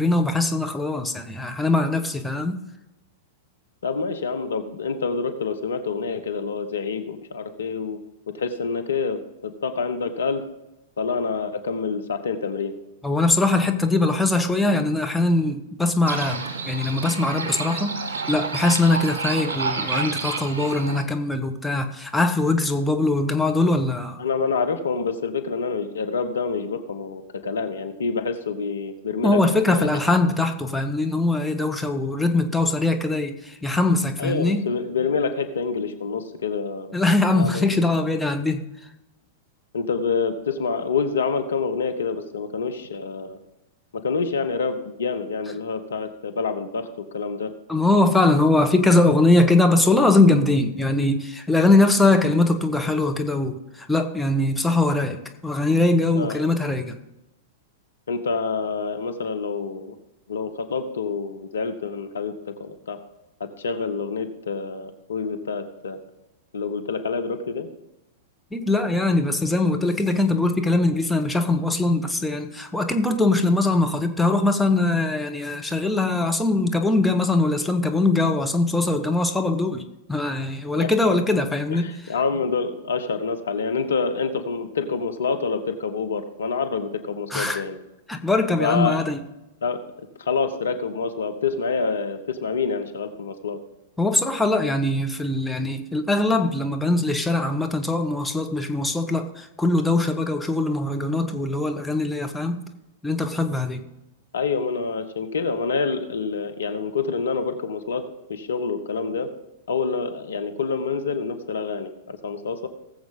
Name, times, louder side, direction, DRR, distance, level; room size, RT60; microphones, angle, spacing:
voice 1, 0.0-2.6 13.0-24.2 29.2-34.6 36.9-38.6 47.7-57.0 68.5-79.8 80.1-82.1 87.3-87.6 88.1-89.2 94.0-102.6 103.0-103.9, left 2 dB, 5° left, 4 dB, 1.2 m, -21 dB
voice 2, 3.8-8.0 8.3-10.4 11.0-12.7 24.2-29.4 29.7-29.9 34.2-36.9 37.4-37.7 39.7-43.4 43.9-47.5 56.1-56.4 58.1-59.9 60.3-63.0 63.4-66.0 66.5-67.7 80.8-80.9 81.7-87.8 88.6-89.0 89.6-89.9 90.2-93.6 104.3-108.0 108.3-109.3 109.7-112.7, left 5 dB, 70° left, 7 dB, 1.2 m, -27 dB
sound 1, 16.1-21.0, right 4 dB, 65° right, 1.8 m, -29 dB
19.0 x 7.8 x 3.8 m, 0.92 s
figure-of-eight pair, 100°, 0 cm